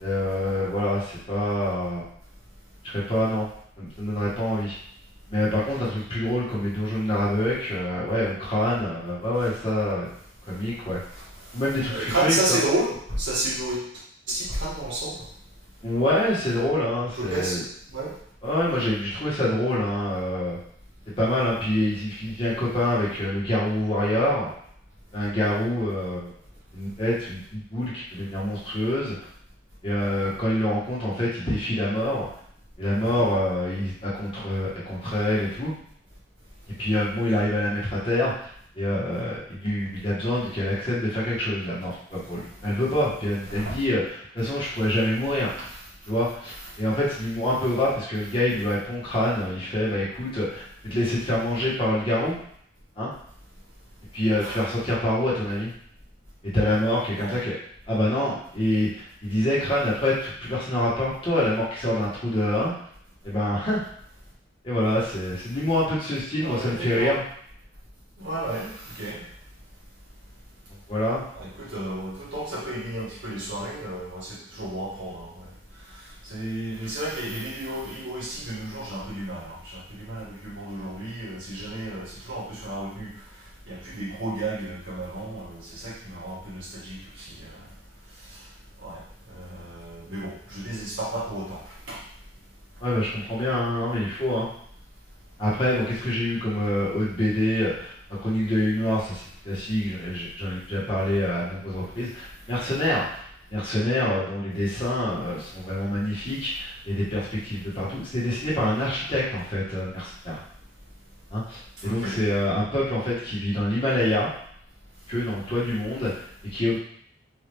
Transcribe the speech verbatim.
Euh, voilà, c'est pas... Je serais pas... Non, ça me donnerait pas envie. Mais par contre, un truc plus drôle comme les donjons de Narabeuk, euh, ouais, ou Crâne, euh, bah ouais, ça, euh, comique, ouais. Ou même des trucs plus Crâne, ça c'est drôle, ça c'est humoristique, Crâne dans l'ensemble. Ouais, c'est drôle, hein. C'est... Ouais. Ouais, moi j'ai trouvé ça drôle, hein. Euh, c'est pas mal, hein. Puis il devient copain avec euh, le garou warrior. Un garou, euh, une bête, une petite boule qui peut devenir monstrueuse. Et euh, quand il le rencontre, en fait, il défie la mort. Et la mort, euh, il se bat contre, contre elle et tout. Et puis euh, bon, il arrive à la mettre à terre. Et euh, il, il a besoin qu'elle accepte de faire quelque chose. Là, non, c'est pas cool. Elle veut pas. Puis elle, elle dit, euh, de toute façon, je pourrais jamais mourir. Tu vois. Et en fait, c'est une l'humour un peu grave parce que le gars, il lui répond Crâne. Il fait, bah écoute, je vais te laisser te faire manger par le garou. Hein. Et puis euh, tu vas ressortir par où, à ton avis? Et t'as la mort qui est comme ça qui est... Ah bah non. Et il disait, Crâne, après, plus personne n'aura peur de toi, la mort qui sort d'un trou de un. Et ben... Et voilà, c'est de l'humour un peu de ce style, moi ça me fait rire. Ouais, ouais, ok. Donc, voilà. Écoute, euh, tout le temps que ça peut égayer un petit peu les soirées, euh, c'est toujours bon à prendre. Hein, ouais. Mais c'est vrai que les vidéos humoristiques de nos jours, j'ai un peu du mal. Hein. J'ai un peu du mal avec le monde d'aujourd'hui. C'est jamais, c'est toujours un peu sur la revue. Il n'y a plus des gros gags comme avant. C'est ça qui me rend un peu nostalgique aussi. Ouais. Euh, mais bon, je désespère pas pour autant. Ouais, bah, je comprends bien, hein, mais il faut. Hein. Après, qu'est-ce que j'ai eu comme euh, autre B D, un chronique de l'œil noir, ça c'est classique, j'en ai déjà parlé à de nombreuses reprises. Mercenaires, Mercenaires, dont les dessins euh, sont vraiment magnifiques, et des perspectives de partout. C'est dessiné par un architecte en fait, euh, Mercenaires. Hein, et donc c'est euh, un peuple en fait qui vit dans l'Himalaya, que dans le toit du monde, et qui est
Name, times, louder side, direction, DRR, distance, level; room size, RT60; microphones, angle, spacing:
voice 1, 0.0-2.0 2.8-3.5 3.8-4.8 5.3-10.1 10.5-11.0 11.5-12.6 15.8-17.6 18.4-20.6 21.2-24.5 25.1-26.3 26.7-29.1 29.8-32.3 32.8-35.7 36.8-45.5 46.1-52.4 53.0-53.1 54.1-55.7 56.4-57.5 57.9-62.7 63.2-63.8 64.6-67.2 70.9-71.2 92.8-94.5 95.4-103.2 103.5-110.4 111.3-114.3 115.1-116.8, left 1 dB, 25° left, -7 dB, 1.1 m, -26 dB
voice 2, 11.9-13.9 14.3-15.2 17.2-17.6 17.9-18.1 33.0-33.2 43.5-43.8 45.6-45.7 54.4-54.6 57.2-57.4 66.4-67.2 68.2-69.2 71.3-75.5 76.2-83.1 83.7-87.6 88.8-89.0 89.3-91.6 91.9-92.0 111.8-112.2, right 1 dB, 70° right, -7 dB, 1.6 m, -31 dB
4.0 x 2.6 x 3.3 m, 0.64 s
head